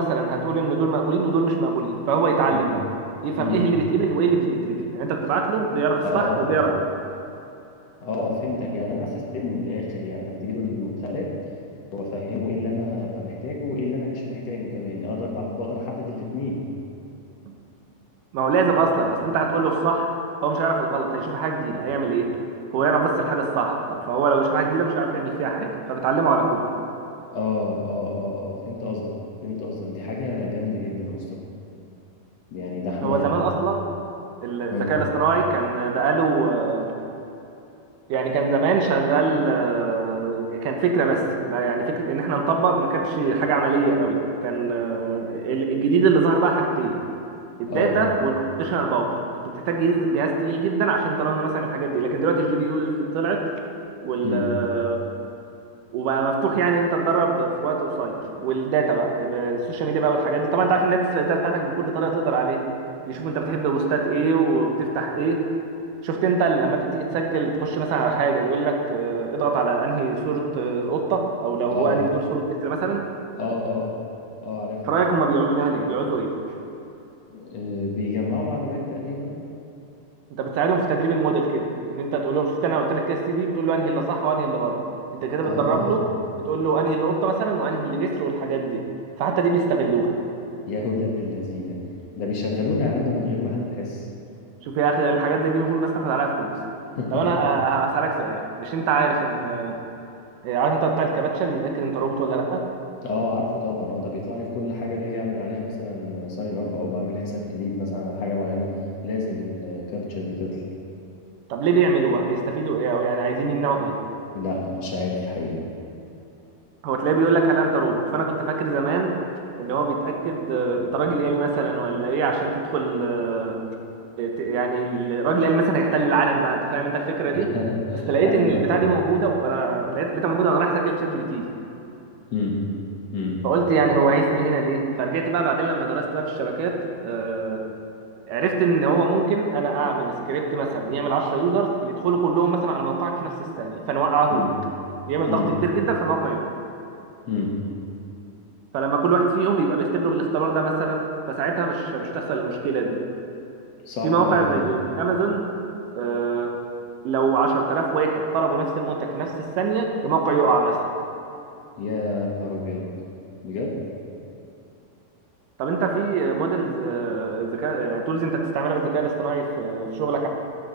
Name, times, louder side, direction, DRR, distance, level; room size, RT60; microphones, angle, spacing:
voice 1, 0.0-2.8 3.2-6.7 17.5-17.6 18.3-20.1 20.4-22.3 22.7-26.7 33.0-33.8 34.4-36.9 38.1-47.0 47.6-48.3 48.6-53.4 54.0-55.1 55.9-62.6 63.1-65.4 66.0-73.1 74.9-76.3 80.3-84.8 85.1-86.1 86.5-88.9 89.2-90.2 94.6-96.6 97.1-99.8 100.4-102.6 111.5-113.9 116.8-119.1 119.6-123.6 124.2-127.5 127.9-131.5 133.4-137.6 138.3-144.5 145.1-146.5 148.7-153.0 154.0-155.5 156.0-156.5 157.0-160.8 165.6-170.3, right 4 dB, 75° right, 2 dB, 2.4 m, -23 dB
voice 2, 6.1-6.5 8.0-11.3 11.9-16.7 27.3-29.2 29.4-31.4 32.5-33.3 34.7-34.9 47.7-48.0 54.2-54.5 71.7-72.0 73.3-73.9 74.4-74.8 77.3-79.3 85.4-86.0 90.7-91.8 92.2-94.1 96.9-97.2 103.0-108.7 109.0-110.6 114.3-115.6 127.3-128.7 132.3-132.6 133.1-133.4 144.3-144.5 145.3-145.5 147.2-147.5 153.9-154.7 161.8-162.9 163.4-163.8, left 3 dB, 60° left, -2 dB, 2.0 m, -28 dB
12.0 x 9.8 x 3.9 m, 2.8 s
omnidirectional pair, 4.0 m